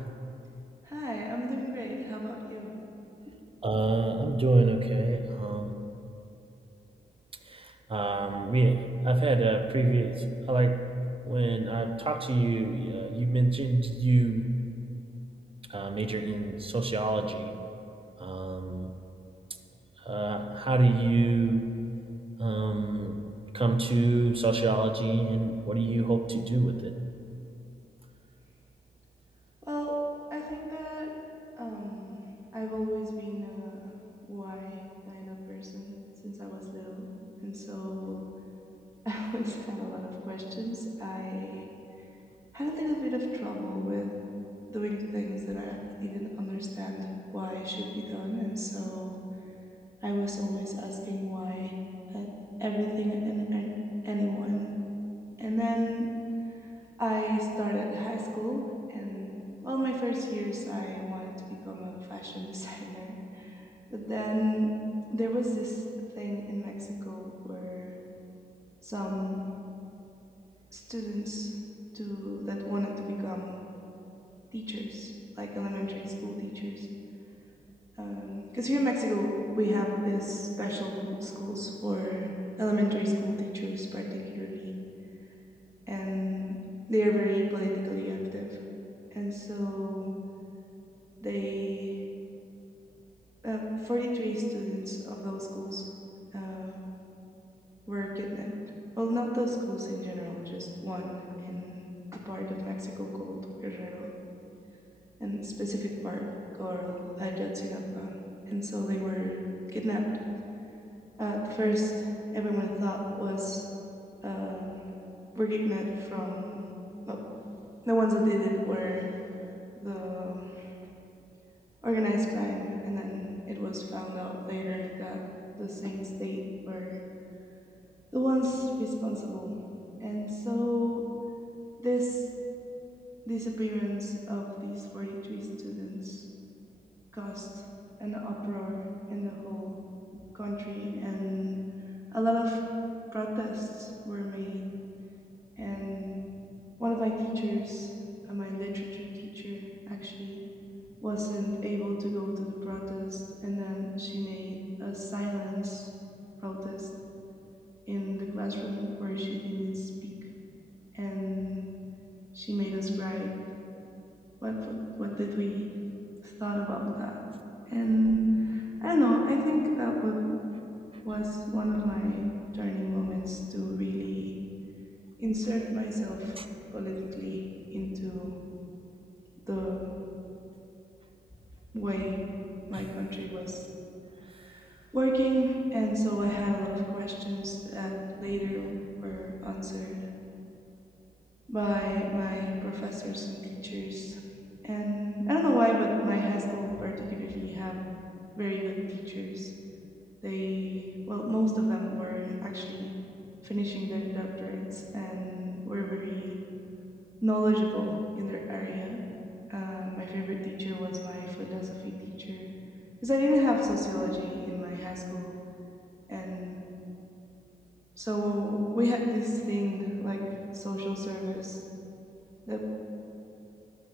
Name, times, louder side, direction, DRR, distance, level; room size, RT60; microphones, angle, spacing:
voice 1, 0.8-2.7 29.6-30.0 30.3-31.1 31.6-32.2 32.5-33.9 34.3-34.8 35.1-36.0 36.2-37.1 37.4-38.2 39.0-41.6 42.5-44.1 44.7-47.1 47.3-49.2 50.0-51.7 52.1-52.3 52.6-53.7 54.0-54.7 55.4-56.1 57.0-59.3 59.6-63.6 63.9-64.8 65.1-65.8 66.2-67.9 68.8-69.4 70.7-71.5 71.9-73.6 74.5-76.9 78.0-82.3 82.6-84.7 85.9-86.6 86.9-88.6 89.1-90.1 91.2-92.0 93.4-95.8 96.3-96.8 97.9-98.6 99.0-101.9 102.1-104.1 105.2-106.3 106.6-108.1 108.5-109.4 109.7-110.1 111.2-113.6 114.2-114.7 115.4-116.7 117.1-117.2 117.8-119.1 119.8-120.7 121.8-125.2 125.6-127.0 128.1-129.5 130.0-131.0 131.8-132.2 133.3-136.3 137.1-137.6 138.0-138.8 139.1-139.8 140.3-141.5 142.1-142.6 143.1-144.6 145.6-146.2 146.8-147.9 148.3-150.4 151.0-155.9 156.4-156.9 157.9-160.3 160.9-161.6 162.3-163.3 164.4-165.6 166.2-167.2 167.7-170.2 171.0-172.2 172.5-174.3 175.2-176.4 176.7-177.4 177.7-178.4 179.5-179.9 181.7-182.2 182.7-183.7 184.4-188.7 189.0-190.0 191.5-194.2 194.6-197.9 198.4-199.5 200.2-202.9 203.4-206.4 207.2-209.0 209.5-212.5 213.0-215.3 216.1-216.6 218.0-220.2 220.5-221.6 222.5-222.6, equal, 15° right, -2 dB, 2.3 m, -32 dB
voice 2, 3.6-5.8 7.5-10.8 11.3-14.5 15.7-17.5 18.2-18.9 20.0-21.7 22.4-23.2 23.5-27.0 176.4-176.5 182.7-182.8, right 2 dB, 30° right, 7 dB, 0.8 m, -26 dB
12.5 x 6.6 x 5.9 m, 2.8 s
cardioid pair, 60°, 17 cm